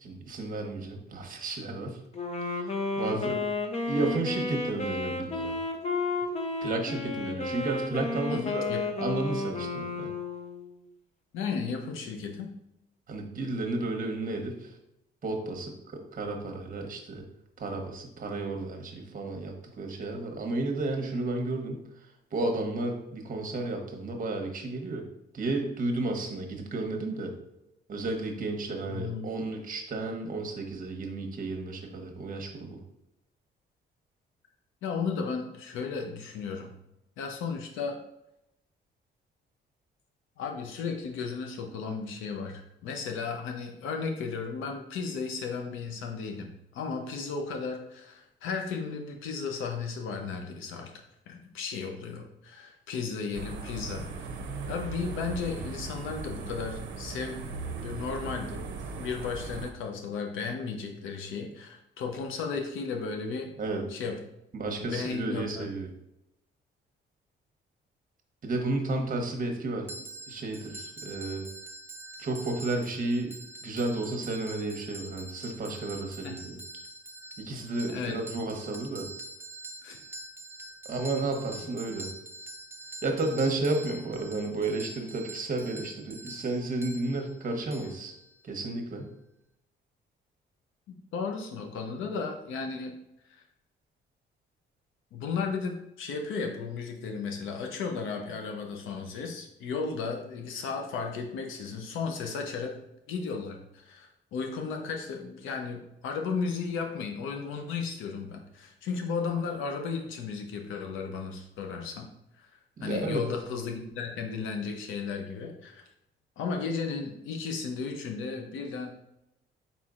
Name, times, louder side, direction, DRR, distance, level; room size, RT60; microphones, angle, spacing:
voice 1, 0.0-2.0 3.0-3.4 3.9-5.5 6.6-8.7 9.0-10.1 13.1-14.6 15.2-15.7 16.2-17.2 17.6-21.8 22.3-25.0 25.3-27.3 27.9-32.8 63.6-63.8 64.5-65.9 68.4-69.9 70.3-71.4 72.2-73.3 73.6-76.6 77.5-79.1 80.9-82.1 83.0-88.1 88.5-89.1 112.8-113.2, right 2 dB, 45° right, 3 dB, 1.0 m, -32 dB
Wind instrument woodwind instrument, 2.1-10.8, left 3 dB, 30° left, 0.7 m, -32 dB
voice 2, 3.1-3.4 8.3-8.8 11.3-12.5 28.9-29.3 34.8-36.7 37.2-38.0 40.4-50.9 51.3-54.3 54.7-58.6 59.0-63.5 63.9-64.2 64.8-65.8 76.2-76.4 77.9-78.2 79.8-80.0 81.5-81.6 90.9-93.0 93.3-93.4 95.1-102.7 103.1-112.1 112.4-112.5 112.8-115.9 116.4-118.9, left 5 dB, 85° left, 4 dB, 0.7 m, -34 dB
sound 1, 53.3-59.7, right 3 dB, 70° right, 0.6 m, -38 dB
sound 2, 69.9-88.7, right 1 dB, 10° right, 0.5 m, -45 dB
4.3 x 4.1 x 2.5 m, 0.85 s
cardioid pair, 90°, 20 cm